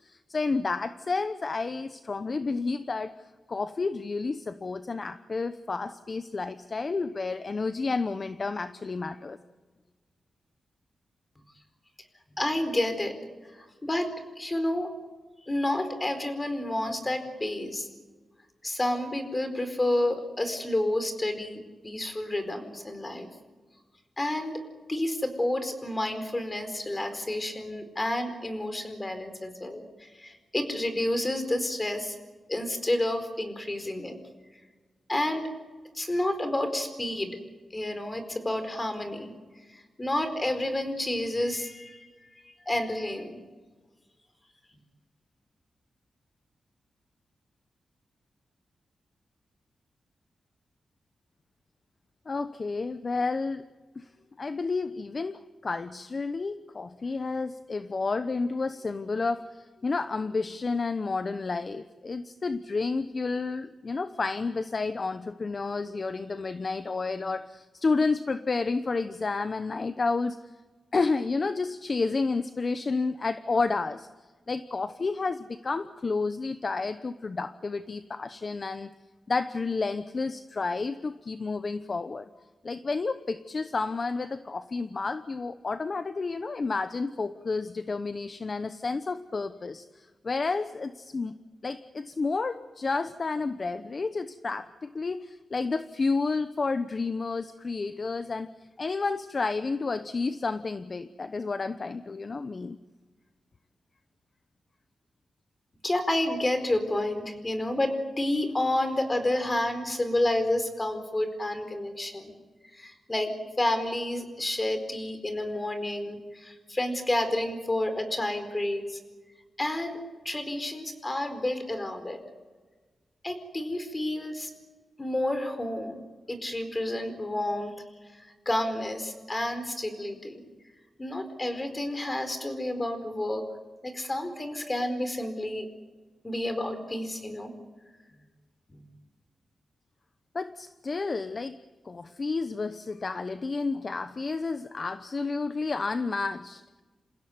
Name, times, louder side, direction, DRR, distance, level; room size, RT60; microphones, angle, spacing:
voice 1, 0.0-3.1 3.5-9.4 52.3-53.6 54.0-54.1 54.4-70.4 70.9-74.1 74.5-78.9 79.3-82.3 82.6-91.3 91.6-98.5 98.8-102.8 140.3-141.6 141.8-146.8, left 4 dB, 45° left, 11 dB, 0.9 m, -30 dB
voice 2, 12.4-13.1 13.5-14.1 14.4-14.9 15.4-17.9 18.6-23.3 24.2-24.5 24.9-32.2 32.5-34.2 35.1-35.4 35.9-37.4 37.7-39.3 39.7-42.1 42.4-43.4 105.8-112.4 112.7-119.0 119.6-120.0 120.2-122.2 123.2-124.5 125.0-126.0 126.3-127.7 128.1-130.4 131.0-133.4 133.8-135.7 136.2-137.5 138.7-138.8, left 1 dB, 25° left, 8 dB, 4.5 m, -30 dB
28.5 x 16.0 x 9.5 m, 1.3 s
cardioid pair, 85°, 0 cm